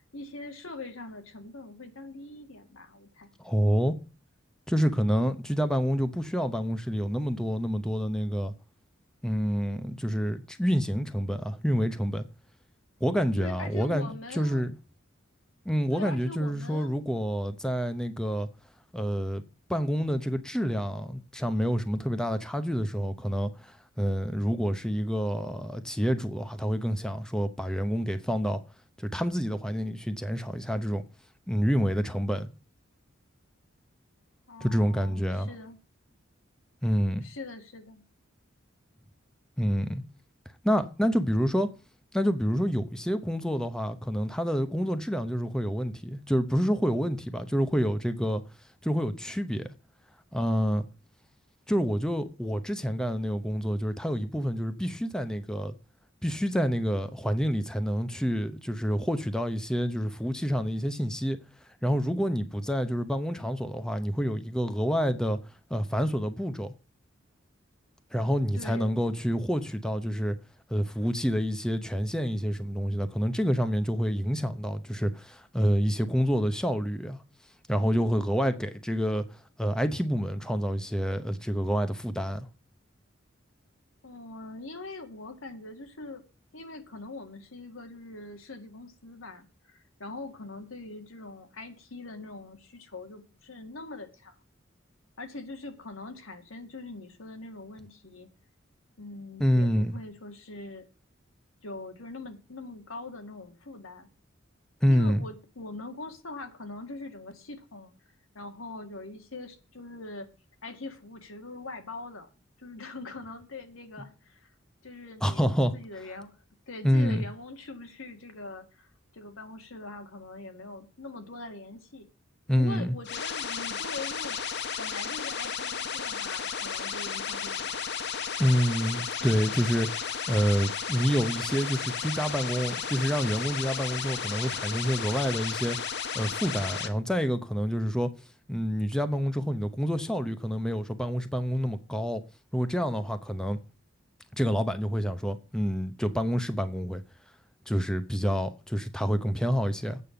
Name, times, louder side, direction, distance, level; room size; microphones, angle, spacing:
voice 1, 0.0-3.4 13.4-14.6 15.9-17.0 34.5-35.8 37.2-38.0 68.5-69.0 84.0-86.2 86.5-94.4 95.2-98.3 99.0-100.9 101.6-104.1 104.9-107.9 108.4-110.3 110.6-112.3 112.6-114.5 114.8-115.5 115.7-116.4 116.7-122.1 122.5-127.9, left 2 dB, 90° left, 1.8 m, -42 dB
voice 2, 3.4-4.0 4.7-8.5 9.2-12.2 13.0-14.1 14.3-14.8 15.6-18.5 18.9-19.4 19.7-28.6 29.0-31.0 31.5-32.5 34.6-35.5 36.8-37.2 39.6-40.0 40.6-41.7 42.1-48.4 48.8-49.7 50.3-50.8 51.7-55.8 56.2-61.4 61.8-65.4 65.7-66.7 68.1-70.4 70.7-77.2 77.7-82.5 99.4-100.0 104.8-105.3 115.2-115.7 116.8-117.2 122.5-123.0 128.4-135.8 136.1-138.1 138.5-142.2 142.5-143.6 144.3-147.0 147.7-150.0, equal, 5° left, 0.8 m, -28 dB
sound 1, 123.0-136.9, left 7 dB, 60° left, 1.0 m, -33 dB
8.5 x 5.5 x 7.9 m
head